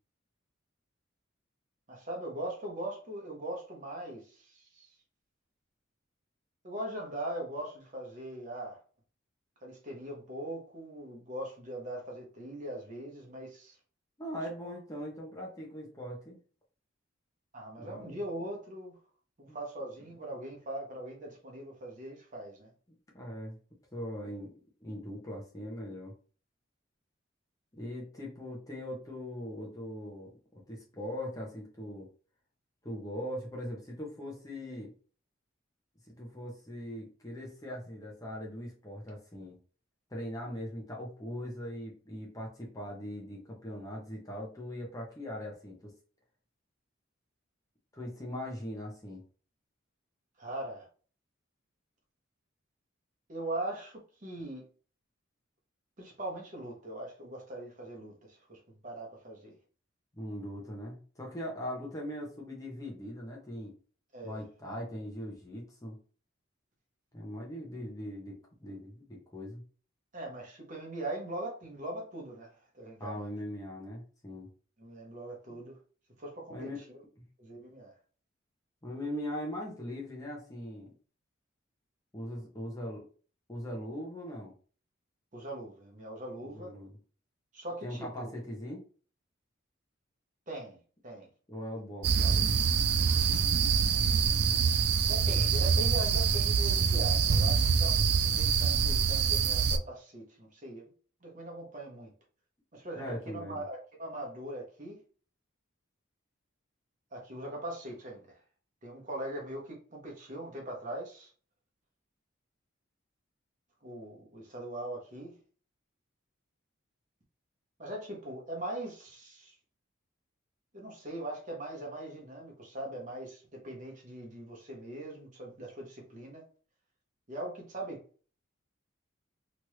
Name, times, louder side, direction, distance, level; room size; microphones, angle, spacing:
voice 1, 1.9-4.9 6.6-8.8 9.6-13.8 17.5-19.0 19.4-22.7 50.4-50.9 53.3-54.6 56.0-59.5 64.1-64.4 70.1-73.2 74.8-75.8 76.2-77.0 77.4-77.9 85.3-86.7 87.5-88.3 90.5-90.8 91.0-91.3 95.1-100.9 101.2-102.1 102.7-105.0 107.1-108.3 108.8-111.3 113.8-115.4 117.8-119.5 120.7-126.4 127.3-128.0, right 1 dB, 40° right, 1.0 m, -41 dB
voice 2, 14.2-16.4 17.8-18.2 19.5-19.6 23.1-23.6 23.9-24.5 24.8-26.1 27.7-30.3 30.7-32.1 32.8-34.9 36.1-39.6 40.1-45.9 47.9-49.2 60.1-63.7 64.2-66.0 67.1-68.3 68.6-69.6 73.0-74.5 75.5-75.6 76.5-76.8 77.2-77.3 78.8-80.9 82.1-83.1 83.5-84.5 86.4-87.0 87.8-88.9 91.5-92.5 102.9-103.6, equal, 15° left, 0.7 m, -40 dB
sound 1, 92.0-99.8, right 6 dB, 55° right, 0.3 m, -25 dB
3.0 x 2.5 x 3.1 m
head